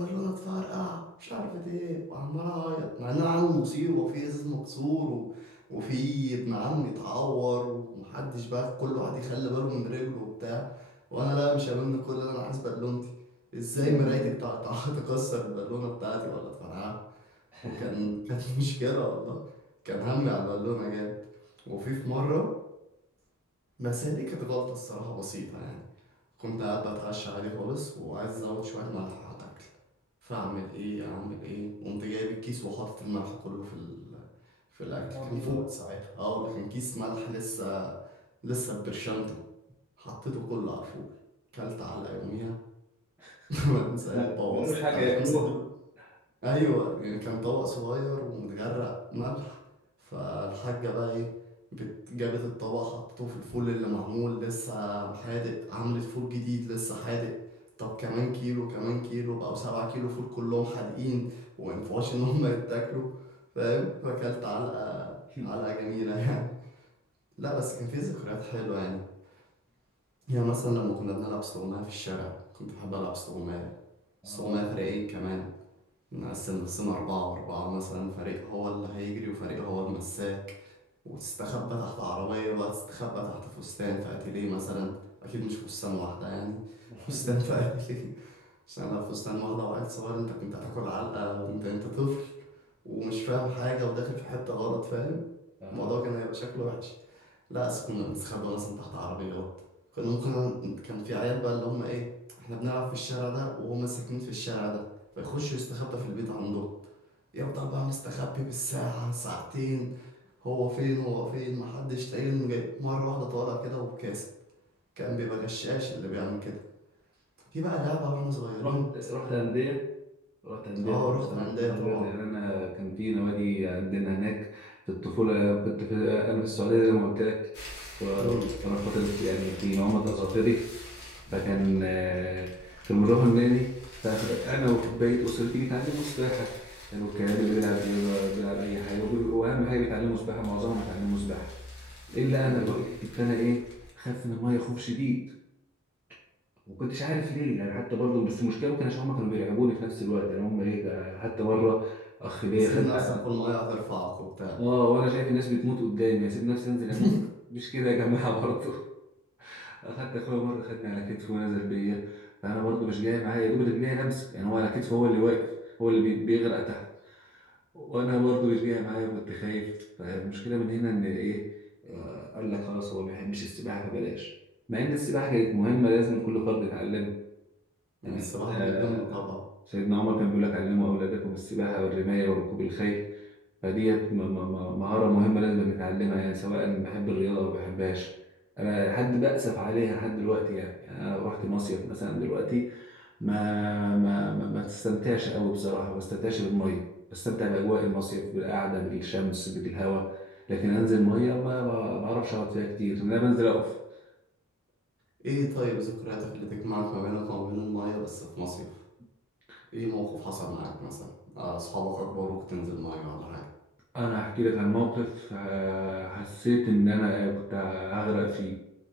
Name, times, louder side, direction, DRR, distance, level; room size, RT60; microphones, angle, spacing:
voice 1, 0.0-13.0 13.5-17.0 17.6-19.4 19.8-21.1 21.7-22.5 23.8-25.8 26.4-29.5 30.2-34.2 34.7-37.9 38.4-39.4 40.0-41.0 41.5-42.5 43.5-44.7 44.9-45.4 46.4-49.6 50.1-51.3 51.7-57.3 57.8-63.1 63.5-66.5 67.4-69.0 70.3-72.3 72.7-73.7 74.2-75.5 76.1-80.7 81.0-84.9 85.2-92.3 92.8-95.2 95.7-99.4 99.9-102.0 102.4-104.8 105.2-106.7 107.3-110.1 110.4-114.3 115.0-116.6 117.5-118.9 119.2-119.5 120.8-122.1 128.2-128.5 142.4-142.8 152.7-154.6 156.9-157.3 178.0-179.4 205.2-208.7 209.7-211.1 211.3-213.4, equal, 45° right, -3 dB, 0.8 m, -32 dB
voice 2, 13.7-14.3 17.5-18.1 34.8-35.6 43.2-43.3 44.1-45.5 65.4-65.5 74.2-74.6 86.9-87.3 95.6-95.9 118.6-119.8 120.4-127.4 128.0-130.9 131.3-133.7 134.0-136.5 136.9-141.5 141.8-143.6 144.0-145.2 146.7-153.0 154.6-157.1 157.5-158.8 159.4-165.5 165.8-167.3 167.7-169.7 170.0-171.5 171.8-174.3 174.7-177.1 178.0-179.0 179.7-183.2 183.6-188.1 188.6-196.8 197.1-203.7 209.5-209.6 213.9-218.6, equal, 10° right, -6 dB, 0.3 m, -28 dB
sound 1, 127.5-143.9, left 1 dB, 50° left, 0.8 m, -45 dB
2.8 x 2.2 x 2.5 m, 0.87 s
head